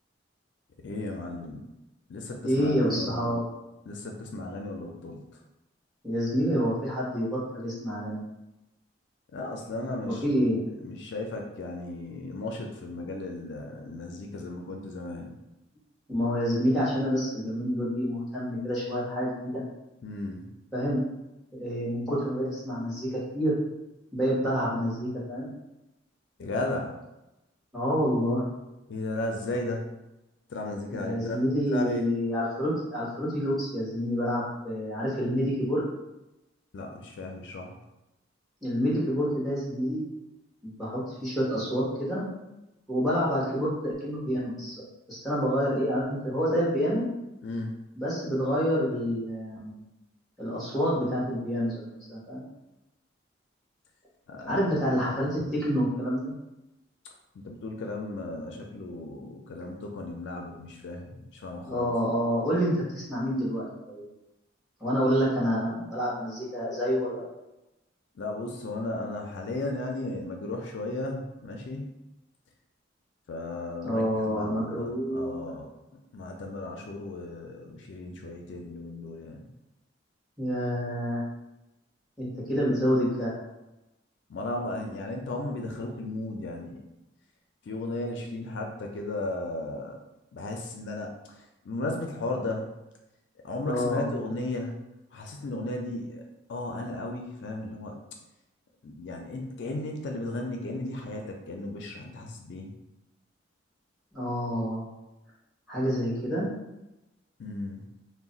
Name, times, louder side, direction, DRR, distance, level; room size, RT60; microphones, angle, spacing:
voice 1, 0.8-1.6 2.1-3.4 3.9-5.2 9.3-10.4 10.8-15.3 20.0-20.5 26.4-27.0 28.9-29.9 30.5-31.4 31.7-32.1 36.7-37.8 47.4-47.7 54.3-54.8 57.4-61.9 68.2-71.9 73.3-75.7 76.1-79.5 84.3-86.8 87.7-90.0 90.3-92.7 93.4-94.7 95.1-96.2 96.5-98.0 98.8-102.7 107.4-107.8, left 2 dB, 65° left, 2 dB, 0.4 m, -35 dB
voice 2, 2.4-3.4 6.0-8.2 10.0-10.6 16.1-19.6 20.7-21.0 21.5-23.6 24.1-25.5 27.7-28.4 30.9-35.8 38.6-40.0 40.6-42.3 42.9-44.8 45.1-47.0 48.0-49.8 50.4-51.7 52.1-52.4 54.5-56.3 61.6-62.8 63.1-64.0 64.8-67.3 73.8-75.5 80.4-81.2 82.2-83.4 93.6-94.1 104.1-104.9 105.7-106.5, equal, ahead, -8 dB, 0.9 m, -28 dB
2.3 x 2.1 x 3.8 m, 0.95 s
head